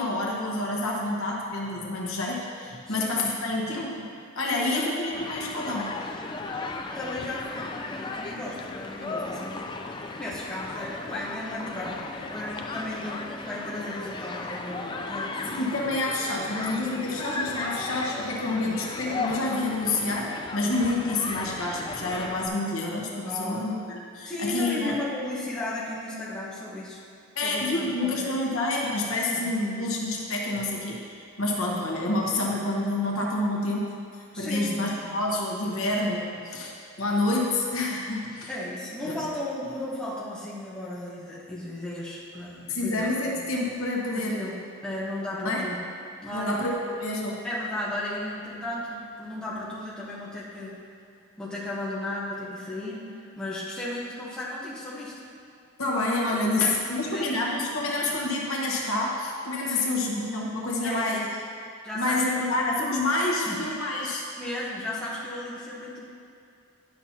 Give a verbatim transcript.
uma hora, duas horas à vontade, depende do tamanho do jeito, mas passa-se bem o tempo. Olha, aí eu fico mais escaldão. Também já fiquei gosto. Nesses campos, vai muito bem. Também vai trazer resultado. E também há fechados, mas não estou a fechar, mas há fechados até com ambientes que eu já vi anunciar, mas muitíssimo mais caros, já era quase vinte euros por pessoa. Sim, eu vi uma publicidade aqui no Instagram sobre isso. É, eu nunca experimentei, mas parece assim, luzes de discoteca e não sei o quê. Mas pronto, olha, é uma opção que quando não está tão bom tempo, para dias mais calorosos ou de inverno, ou à noite. É isso, não faltam, não faltam assim agora ideias para. Precisamos é de tempo para poder. É, não dá para tudo. Não, não dá para tudo mesmo. É verdade, olha, entretanto, não dá para tudo, eu também vou ter que, vou ter que abandonar, vou ter que sair, mas gostei muito de conversar contigo sobre isto. Está bem, olha, vamos combinar, mas combinamos quando o dia de manhã está, combinamos assim uns, uma coisinha mais, já mais, mais, somos mais, mais, mesmo, já sabes que eu ligo sempre a ti.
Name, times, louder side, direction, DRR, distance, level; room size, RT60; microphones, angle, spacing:
voice 1, 0.0-4.1 4.3-5.9 15.5-24.9 27.3-33.9 34.4-38.5 39.0-39.2 42.7-44.4 45.4-45.6 46.3-47.4 55.8-61.3 61.9-64.3, left 2 dB, 75° left, -2 dB, 1.1 m, -28 dB
voice 2, 4.5-5.1 6.9-9.7 10.2-15.6 18.6-18.8 23.2-23.7 24.2-27.0 27.4-28.3 29.3-29.5 34.3-34.7 38.5-43.0 43.3-43.5 44.1-45.8 46.2-46.6 47.4-50.8 51.4-55.1 56.6-57.6 57.8-58.1 59.7-59.9 60.8-61.2 61.8-62.5 63.5-63.6 64.4-66.0, left 1 dB, 5° left, -8 dB, 1.1 m, -35 dB
Human group actions, 5.1-22.5, left 3 dB, 20° left, 0.3 m, -35 dB
10.0 x 5.8 x 2.8 m, 2.5 s
head